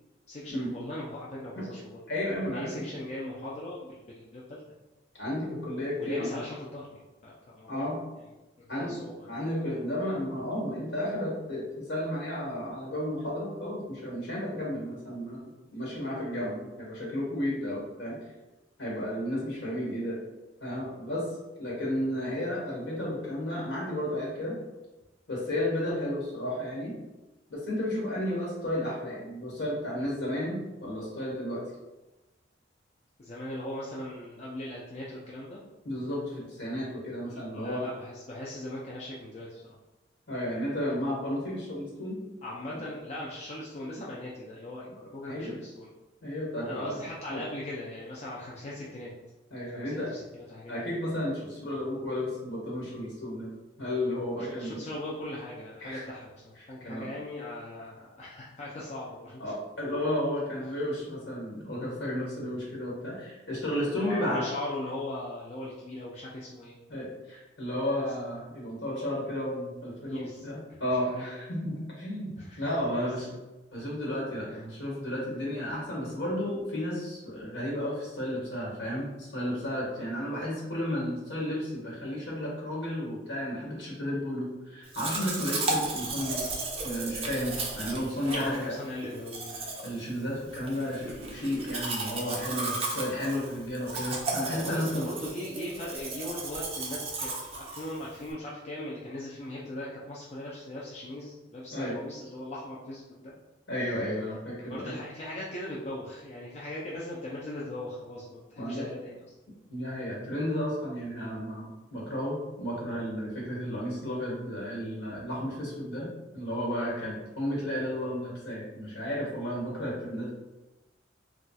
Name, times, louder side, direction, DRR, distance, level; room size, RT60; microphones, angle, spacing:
voice 1, 0.3-2.0 2.4-4.6 6.0-8.0 8.8-9.3 33.2-35.6 37.3-39.6 42.4-45.9 46.7-49.1 49.7-50.2 50.5-50.7 54.4-59.5 63.5-66.8 70.1-71.4 72.4-72.7 73.0-73.1 74.4-74.6 88.3-89.7 94.5-103.3 104.6-109.3, left 1 dB, 35° left, -6 dB, 0.4 m, -39 dB
voice 2, 2.1-2.9 5.2-6.4 7.7-8.0 8.7-9.0 9.3-18.2 18.8-20.2 20.6-21.3 21.6-24.6 25.3-26.9 27.5-31.6 35.8-37.9 40.3-42.2 42.7-42.8 45.0-45.6 46.2-47.4 49.5-50.1 50.7-53.5 53.8-54.8 55.8-56.0 56.6-57.1 59.4-64.5 66.9-73.3 73.7-86.5 86.8-88.7 89.6-95.1 101.7-102.0 103.7-105.0 108.6-108.9 109.7-120.3, left 1 dB, 65° left, -4 dB, 1.3 m, -33 dB
Domestic sounds home sounds, 84.9-98.3, right 2 dB, 30° right, 0.5 m, -35 dB
2.3 x 2.3 x 4.0 m, 1.1 s
head